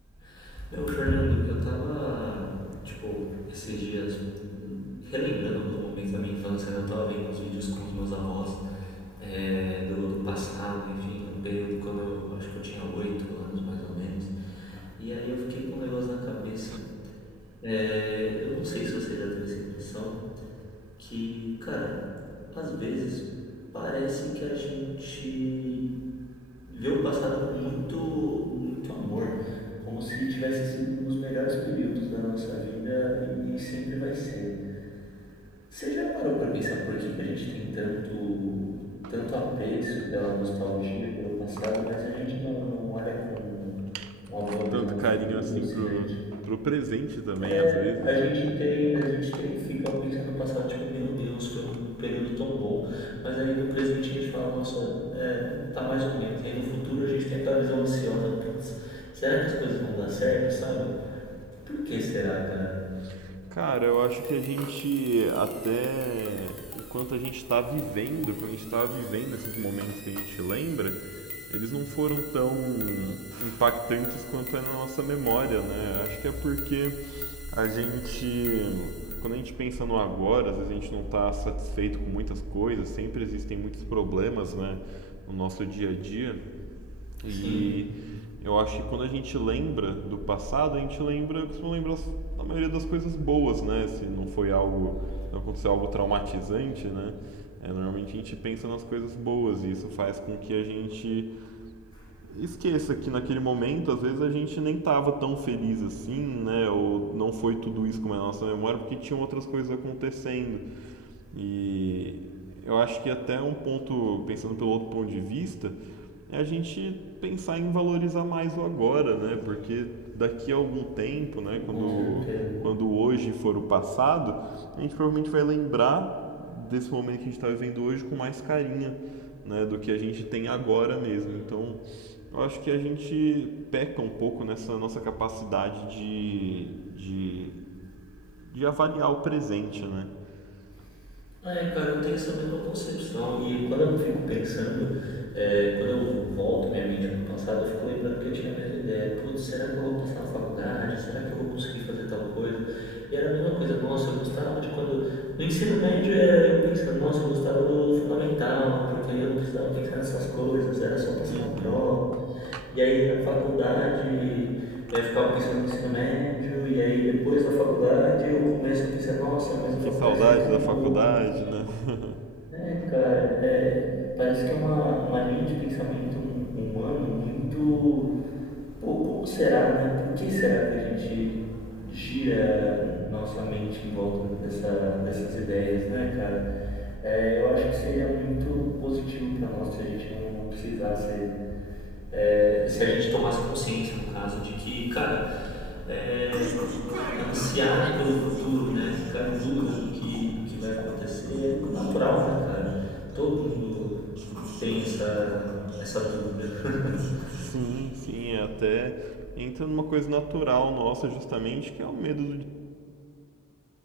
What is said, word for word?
Meu, Fernando, eu tava, tipo, esses dias relembrando alguns momentos da minha infância, né? Eu tava vendo os vídeos com os meus avós, é, do, do passado, enfim, no período quando eu acho que eu tinha oito anos mais ou menos. E aí eu fiquei com um negócio na cabeça. É, eu não sei se você já teve essa impressão que, cara, às vezes parece que a gente vê o passado com muito, muito amor, como se tivesse sido um dos melhores períodos da nossa vida e, e sempre vai ser. Você já parou para pensar por que que a gente tem tanto, tanto apreço pela nostalgia, pelo passado, mas a gente não, não olha com um amor tanto carinho assim pro, pro presente também, é, às vezes. A gente tem, a gente tem, fica pensando no passado, tipo, meu Deus, foi um período tão bom, mas aí no presente a gente fala, nossa, é, tá mais ou menos, e aí no futuro a gente tem aquela visão ansiosa, putz, será que as coisas vão dar certo, sabe? Por que será, cara? Cara, eu acho que a gente até, enquanto a gente tá vivendo, quando a gente tá vivendo esses momentos que a gente lembra, eles não foram tão impactantes quanto é na nossa memória, né? Acho que é porque a gente, quando a gente pensa no agora, às vezes a gente não está satisfeito com muitas coisas, sempre existem muitos problemas, né, no nosso dia a dia. E eu acho que quando a gente lembra do passado, a gente lembra, costuma lembrar a maioria das coisas boas, né? Se não foi algo, não aconteceu algo traumatizante, né? É, normalmente a gente pensa nas coisas boas e isso faz com que a gente esqueça que naquele momento, às vezes, a gente nem estava tão feliz assim, né? Ou não foi tudo isso como é a nossa memória, porque tinham outras coisas acontecendo. E eu acho que até um ponto, pensando pelo outro ponto de vista, é a gente pensar em valorizar mais o agora, né? Porque daqui a algum tempo, né? Quando, quando hoje for o passado, a gente provavelmente vai lembrar desse momento que a gente está vivendo hoje com mais carinho, né? Do que a gente tem agora mesmo. Então, eu acho que a gente peca um pouco nessa nossa capacidade de, de, de avaliar o presente, né? É, cara, eu tenho essa mesma concepção e quando eu fico pensando, é, quando eu volto minha mente no passado, eu fico lembrando que eu tinha a mesma ideia. Putz, será que eu vou passar na faculdade? Será que eu vou conseguir fazer tal coisa? E era a mesma coisa, nossa, eu gostava de quando... No ensino médio, eu pensando, nossa, eu gostava do fundamental, porque eu não precisava pensar nessas coisas, era só passar na prova. E aí na faculdade, eu ficava pensando no ensino médio, e aí depois da faculdade eu começo a pensar, nossa, mas... Que saudade da faculdade, né? É, cara, é, parece que é uma, uma linha de pensamento humano muito... Pô, como será, né? Por que será que a gente gira nossa mente em volta dessa, dessas ideias, né, cara? É, eu acho que seria muito positivo para nós se a gente não precisasse... É, se a gente tomasse consciência, no caso, de que, cara, é, ansiar pelo futuro, né, ficar em dúvida do que, que vai acontecer é natural, né, cara? Todo mundo tem essa, essa dúvida. Sim, sim, até entra numa coisa natural nossa, justamente, que é o medo de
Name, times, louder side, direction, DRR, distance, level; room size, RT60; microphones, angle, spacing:
voice 1, 0.4-2.5 3.0-4.2 4.5-8.5 9.2-14.2 14.5-16.8 17.6-20.2 21.0-22.0 22.5-23.2 23.7-26.0 26.7-29.6 29.9-34.6 35.7-38.8 39.1-43.7 44.3-45.0 45.3-46.2 47.4-61.2 61.7-62.7 87.3-87.7 121.5-122.6 141.4-162.0 162.4-171.0 172.5-178.1 178.8-181.4 181.8-186.7 187.0-191.3 192.1-204.0 204.6-205.5 205.8-207.4, equal, 20° left, -4 dB, 3.5 m, -28 dB
voice 2, 44.5-48.3 49.3-49.4 49.9-50.0 53.8-53.9 63.5-71.0 71.5-77.3 77.6-78.9 79.2-84.8 85.3-86.4 87.2-87.9 88.4-92.0 92.4-95.0 95.3-97.2 97.6-101.3 102.3-110.6 111.3-112.2 112.6-115.8 116.3-119.9 120.1-122.3 122.6-124.4 124.8-126.1 126.5-129.0 129.4-131.8 132.3-137.5 138.5-140.1 161.2-161.9 162.5-162.6 164.9-165.0 169.8-172.2 207.4-209.1 209.4-212.4, right 5 dB, 65° right, 12 dB, 0.5 m, -28 dB
sound 1, 63.8-79.4, left 1 dB, ahead, 0.9 m, -41 dB
sound 2, 195.2-208.5, right 1 dB, 85° right, 1.7 m, -38 dB
13.0 x 6.2 x 8.3 m, 2.5 s
head